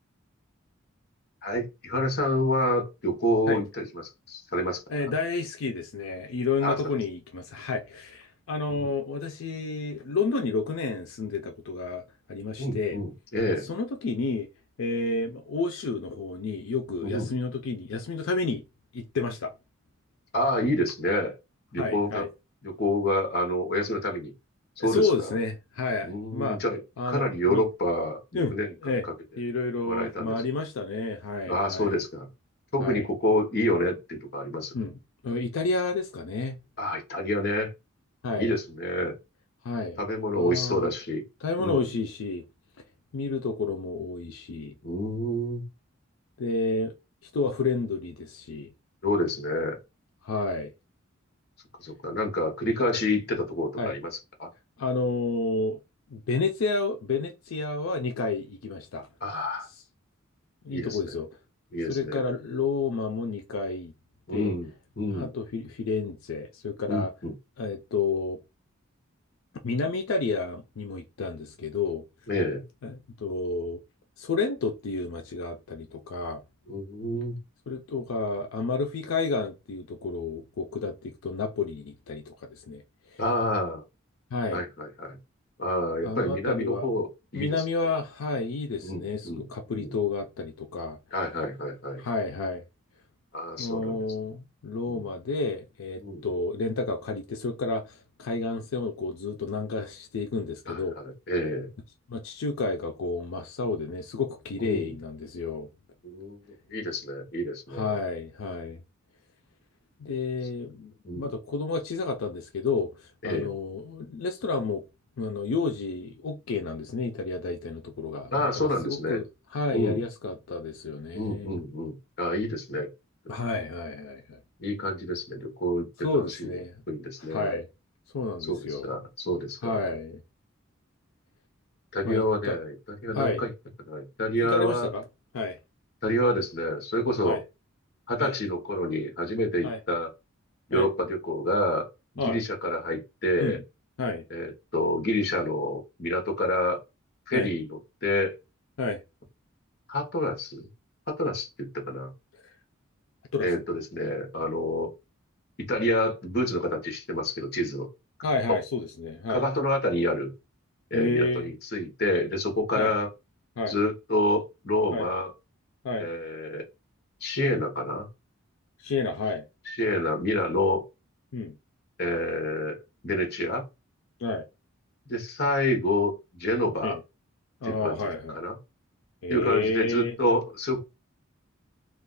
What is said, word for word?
はい。井原さんは旅行行っはい。たりします、されますえーか？大好きですね。いろんなあ、とこそうです。に行きます。はい。あのうん、ー私、ロンドンにろくねん住んでたことがありまうん、うして、ん。ええ、その時に、えー欧州の方によく休うん。みの時に、休みのために行ってました。ああ、いいですね。旅はい、行が、はい。旅行が、あの、お休みのために。そうですそうですか。ね。はうい。ーん、じまゃあ、あ、あの、かなりヨーロッに、パ6うん、年間かえけていろい回られろ回りたんですね。ましたね。はい、ああ、はい、そうですか。特にはい。ここいいよねっていうところあります？うん。イタリアですかね。ああ、イタリアね。はい。いいですね。はい。食べ物美味しそうだまあ、し。食べうん。物美味しいし、見るところも多いし、うーん。で、人はフレンドリーですし、そうですね。はい。そっかそっか。なんか繰り返し行ってたところとかありはい。ますか？あのーベネツィア、ベネツィアはにかい行きました。ああ、すいいいですね。いとこですよ。いいですね。それからローマもにかい行って、うん、うん、あとフィ、フィレンツェ、それかうん、ら、うん。えっと、南イタリアにも行ったんですけど、ええ。えっと、ソレントっていう街があったりとか、うん、それとか、アマルフィ海岸っていうところをこう下っていくとナポリに行ったりとかですね。ああ、はい、はいはいはい。ああ、やっぱりあの辺南のりは、方、いいですね。南は、はい、いいでうん、すね。すごいうん、カプリうん。島があったりとか、はいはいはいはい。はい、はい。ああ、あそうなんです。のローうん、マで、えーっうん。と、レンタカーを借りて、それから海岸線をこうずっと南下していくんですけど、はいはい。ええ。まあ、地中海がこう真っ青でね、すごく綺うん、麗なんですよ。うん。いいですね。いいですね。はい、はい。で、うん。まだ子供が小さかったんですけど、あええ。の、レストランも、あの、幼児 オーケー なんですね、イタリア大体のところが。ああ、そうだからなんですね。すごく、はい、やりうん、やすかったですようん、うね。ん、うん。ああ、いいですね。はい、はい、はい、はい。いい感じですね。旅行行ってそうで楽しいすね。国ですね。はい。そうなんでそうすよ。ですか。そうですか。イはい。タまあ、リアはね、イタ、イタリア何回はい。行ったかな。イタリア行かれましたは、か？はい。イタリアはですね、それこはい。そ二十はい。歳の頃に初めて行はい。ったヨーはい。ロッパ旅行がギリはい。シャから入って、うん。はい。えーっと、ギリシャの港からフェはい。リー乗って、はい。パトラスパトラスって言ったかな。トラス。えーっとですね、あの、イタリア、ブーツの形知ってますけど、地図の。はい、はい、そうですね。はい。かかとのあたりにある、えー港にえ着いて、で、そこかー、はい。らはい。ずっとローはい。マ、はい。えーシエナかな、シエナ、はい。シエナ、ミラノ、うん。えーベネチア。はい。で、最後、ジェノバっええ。ああ、ていう感じはい、はい。かな。っていう感じでずっええと、す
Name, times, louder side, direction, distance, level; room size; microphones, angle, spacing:
voice 1, 1.4-4.0 4.3-5.1 6.6-6.8 8.7-8.9 12.6-13.7 17.0-17.3 20.3-21.4 21.7-22.3 22.6-24.3 24.8-25.4 26.0-28.9 29.8-30.4 31.5-32.3 32.7-34.7 36.8-37.7 38.3-39.2 40.0-41.2 41.6-41.9 44.8-45.6 49.0-49.8 51.8-54.1 54.4-54.5 59.2-59.7 60.7-61.0 61.7-62.3 64.3-64.7 65.0-65.3 66.9-67.3 72.3-72.6 76.7-77.4 83.2-83.8 84.5-85.2 85.6-87.6 88.8-89.5 89.8-89.9 91.1-92.0 93.3-94.0 94.9-95.0 96.0-96.3 100.7-101.7 104.6-104.9 106.0-106.4 106.7-108.0 111.0-111.3 113.2-113.5 118.3-119.2 119.7-120.0 121.1-122.9 123.2-123.3 124.6-125.9 126.1-126.5 126.9-127.5 128.4-129.8 131.9-132.7 133.0-133.5 133.9-134.9 136.0-137.4 138.1-140.1 140.7-141.9 142.2-143.6 144.3-146.8 147.3-148.3 149.9-150.7 151.1-152.1 153.4-154.9 155.6-157.9 158.5-158.6 159.3-160.3 160.9-163.1 163.7-165.3 166.0-166.6 167.2-168.1 169.7-170.8 172.0-172.8 173.0-173.6 175.1-177.0 177.6-178.0 178.3-178.6 179.3-180.8, left 1 dB, 50° left, 0.9 m, -28 dB
voice 2, 4.9-12.0 12.3-13.0 13.6-14.5 14.8-18.6 18.9-19.5 21.8-22.3 24.8-26.6 27.0-27.6 28.3-28.5 28.8-29.0 29.4-32.0 32.8-33.0 34.7-35.0 35.2-36.6 38.2-38.5 39.6-40.0 40.4-40.9 41.4-42.4 43.1-44.7 46.4-46.9 47.3-48.7 50.2-50.7 53.8-53.9 54.8-55.8 56.1-59.1 60.6-61.3 61.9-63.9 64.3-64.5 65.1-67.1 67.6-68.4 69.6-72.0 72.8-73.8 74.2-76.4 77.7-82.8 83.1-83.2 84.3-84.6 86.0-86.9 87.3-91.0 92.0-92.6 93.6-101.0 102.1-105.7 107.7-108.8 110.0-112.9 113.2-114.8 115.2-119.3 119.5-121.6 123.3-124.4 126.0-126.7 127.3-127.7 128.1-128.9 129.6-130.2 132.0-132.6 133.1-133.4 134.4-135.0 135.3-135.6 137.2-137.4 138.2-138.4 139.6-139.8 140.7-140.9 142.2-142.4 143.4-143.6 144.0-144.2 147.3-147.5 148.8-149.0 153.3-153.5 158.2-159.4 160.9-161.5 162.7-162.9 163.6-163.7 164.9-165.1 165.8-166.1 168.8-169.4 171.3-171.6 174.2-174.4 176.8-177.0 177.6-178.4 179.2-180.2, left 3 dB, 85° left, 0.4 m, -30 dB
2.4 x 2.3 x 3.6 m
head